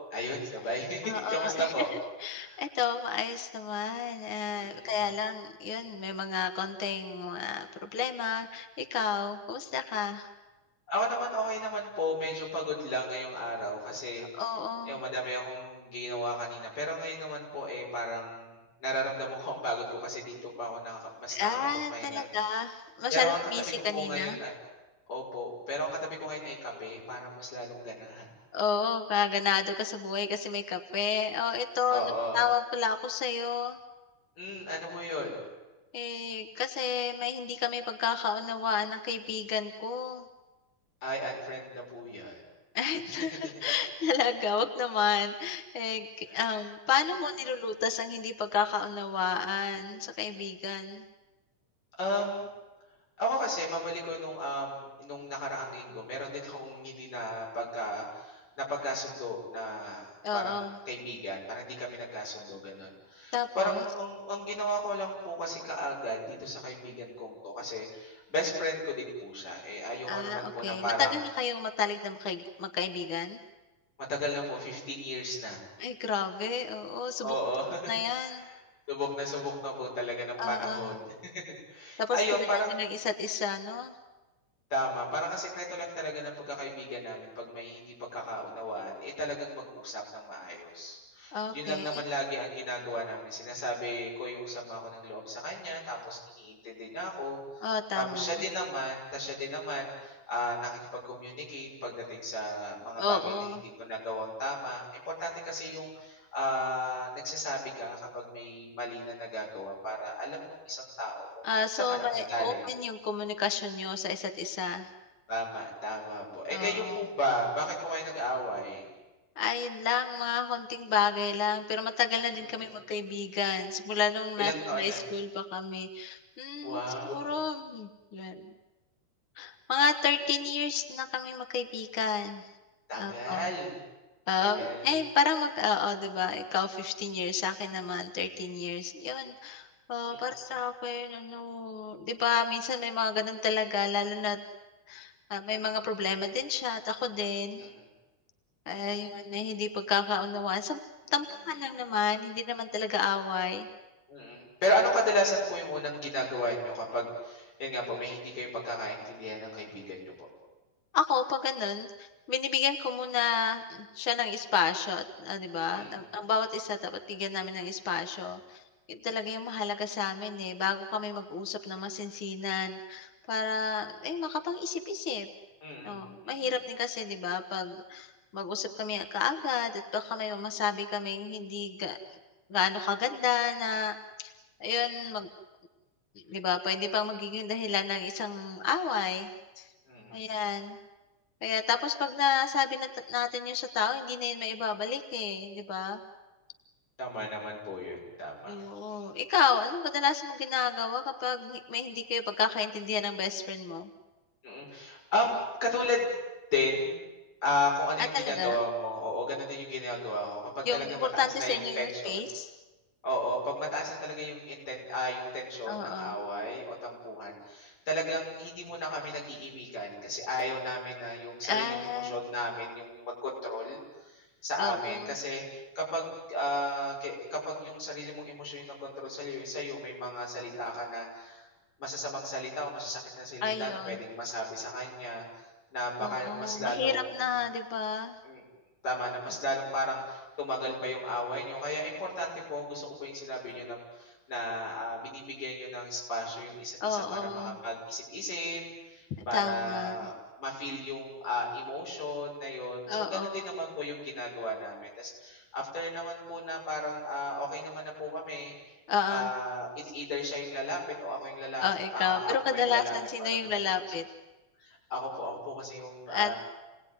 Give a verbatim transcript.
Ayun, sabay. Oo. Kamusta po? Eto maayos naman, ah, kaya lang 'yun may mga konting mga problema. Ikaw, kumusta ka? Ako naman, okey naman po. Medyo pagod lang ngayong araw kasi Oo. 'yung madami akong ginawa kanina. Pero ngayon naman po, eh, parang nararamdaman ko ang pagod ko kasi dito pa ako nakaka mas Ah, nakakapagpahinga. talaga? Pero ang Masyadong katabi busy ko po kanina? ngayon ay opo, pero ang katabi ko ngayon ay kape para mas lalong ganahan. Oo, kaya ganado ka sa buhay kasi may kape. Oh, ito Oo. napatawag pala ako sa'yo. Hmm, ano po 'yun? Eh, kasi may hindi kami pagkakaunawaan ng kaibigan ko. Ay, unfriend na po 'yan. Talaga, wag naman. Eh, ki um, paano mo nilulutas ang hindi pagkakaunawaan sa kaibigan? Um, ako kasi mamali ko nung, um, nung nakaraang linggo meron din akong hindi napagka napagkasundo na parang Oo. kaibigan, parang hindi kami nagkasundo, gano'n. Parang Tapos? ang ang ginawa ko lang po kasi kaagad dito sa kaibigan kong 'to kasi best friend ko din po siya, eh, ayoko Ah, naman po na okey. Matagal na parang kayong matalik na magkai magkaibigan? Matagal na po, fifteen years na. Ay grabe, oo. Oo. Subok-subok na 'yan. Subok na subok na po talaga ng Oo. panahon. Tapos Ayun, kailangan niyo parang ng isa't isa 'no? Tama, parang ang sikreto lang talaga ng pagkakaibigan namin 'pag may hindi pagkakaunawaan, eh, talagang mag-usap ng maayos. 'Yun lang Okey. naman lagi ang ginagawa namin, sinasabi ko 'yung sama ko ng loob sa kanya tapos iniintindi niya ako. Oo, Tapos siya tama. din naman ta's siya din naman, ah, nakikipag-communicate pagdating sa mga bagay na Oo. hindi ko nagawang tama. Importante kasi 'yung, ah, nagsasabi ka kapag may mali na nagagawa para alam nung isang tao kung Ah, saan ka so may nanggagaling. open 'yung komunikasyon niyo sa isa't isa? Tama, tama po. Eh, kayo po Oo. ba, bakit po kayo nag-aaway? Ayun lang, mga konting bagay lang. Pero matagal na din kaming Mm. magkaibigan, simula nung Ilang nasa taon high na? school pa kami. Hmm, siguro, Wow. hmm, 'yan mga thirteen years na kaming magkaibigan. Oo. Tagal. Oo, eh, Tagal. parang mag oo, 'di ba, ikaw fifteen years, sa'kin naman thirteen years. 'Yun, ah, para Mm. sa'kin ano, 'di ba minsan may mga gano'n talaga lalo na't, ah, may mga problema din siya at ako din. Mm. Ayun, na hindi pagkakaunawaan sa tampuhan lang naman, hindi naman talaga away. Mm. Pero ano kadalasan po 'yung unang ginagawa niyo kapag 'yun nga po, may hindi kayo pagkakaintindihan ng kaibigan niyo po? Ako 'pag gano'n, binibigyan ko muna siya ng espasyo at, ah, 'di ba, ang Mm. ang bawat isa dapat bigyan namin ng espasyo. 'Yun talaga 'yung mahalaga sa'min, eh, bago kami mag-usap ng masinsinan para, eh, makapag-isip-isip. Oh, Mm. mahirap din kasi 'di ba 'pag mag-usap kami kaagad at baka may masabi kaming hindi ga gaano kaganda na ayun mag 'di ba, puwede pang magiging dahilan ng isang away, Mm. ayan. Kaya tapos 'pag nasabi na natin 'yun sa tao hindi na 'yun maibabalik, eh, 'di ba? Tama naman po 'yun, tama. Oo. Ikaw, anong kadalasan mong ginagawa kapag may hindi kayo pagkakaintindihan ng bestfriend mo? Mm. Um, katulad din, ah, kung ano Ah, 'yung talaga? ginagawa mo, oo, gano'n din 'yung ginagawa ko kapag 'Yung talagang mataas importante na sa 'yung inyo 'yung tensyon. space? Oo, 'pag mataas na talaga 'yung inten ah, 'yung tensyon ng Oo. away o tampuhan, talagang hindi muna kami nag-iimikan kasi ayaw namin na 'yung sariling Ah. emosyon namin 'yung magkontrol sa amin. Oo. Kasi kapag, ah, ke kapag 'yung sarili mong emosyon 'yung nagkontrol sa'yo sa'yo may mga salita ka na masasamang salita o masasakit na salita na Ayun. puwedeng masabi sa kanya na baka mas Oo, mahirap lalong na, 'di ba? hmm, tama na mas lalong parang tumagal pa 'yung away niyo. Kaya importante po, gusto ko po 'yung sinabi niyo na na, ah, binibigyan niyo ng espasyo 'yung isa't isa para Oo. makapag-isip-isip, para Tama. ma-feel 'yung, ah, emotion na 'yun. So gano'n din Oo. naman po 'yung ginagawa namin. Ta's after naman po na parang, ah, okey naman na po kami, Oo. ah, it's either siya 'yung lalapit o ako 'yung Oh, lalapit, ikaw. ah, Pero ako po 'yung kadalasan lalapit sino 'yung pagdating sa lalapit? usap. Ako po, ako po kasi 'yung, At ah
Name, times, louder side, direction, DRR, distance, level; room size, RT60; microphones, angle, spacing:
voice 1, 0.1-1.9 2.3-2.6 4.5-5.0 10.9-14.3 14.8-18.5 18.8-22.3 23.1-23.4 23.9-24.5 25.1-28.3 31.9-32.4 34.4-35.4 41.0-42.4 43.4-43.7 52.0-52.5 53.2-71.1 74.0-75.6 77.2-77.9 78.3-78.4 78.9-81.4 81.7-82.8 84.7-97.7 97.9-103.3 103.8-111.5 111.7-112.6 115.3-118.8 124.4-125.0 126.6-127.3 132.9-133.8 134.4-134.9 140.1-140.2 147.6-147.8 148.7-149.0 154.1-160.3 165.7-166.0 175.6-176.0 176.2-176.5 189.9-190.2 197.0-198.5 204.4-206.1 206.5-207.0 207.4-212.2 213.0-223.8 224.1-231.5 231.8-235.2 235.7-237.0 238.2-238.4 238.8-248.6 248.9-258.5 259.1-261.7 261.9-263.9 264.6-266.3, left 1 dB, 80° left, -2 dB, 7.9 m, -34 dB
voice 2, 1.0-10.3 14.3-15.0 21.3-24.4 28.5-33.8 35.9-40.3 42.7-51.1 60.2-60.8 63.3-63.8 70.1-73.4 75.8-77.3 77.9-78.5 80.4-81.0 82.0-83.9 91.3-92.1 97.6-98.3 103.0-103.6 111.4-114.9 116.5-117.0 119.4-128.5 129.4-132.5 133.0-133.5 134.3-144.4 144.9-147.7 148.7-150.8 151.1-153.7 160.9-168.6 168.9-175.3 175.8-182.0 182.5-184.3 184.6-185.3 186.2-189.3 189.6-189.7 190.1-190.8 191.4-196.0 198.5-203.9 208.0-208.6 210.7-212.5 215.7-216.2 221.4-222.2 224.6-225.1 233.4-234.0 236.0-238.2 246.8-247.6 249.2-250.1 252.9-253.5 258.9-259.3 261.6-264.1 266.1-266.3, left 7 dB, 50° left, 8 dB, 1.8 m, -31 dB
29.0 x 19.0 x 9.5 m, 1.1 s
omnidirectional pair, 3.7 m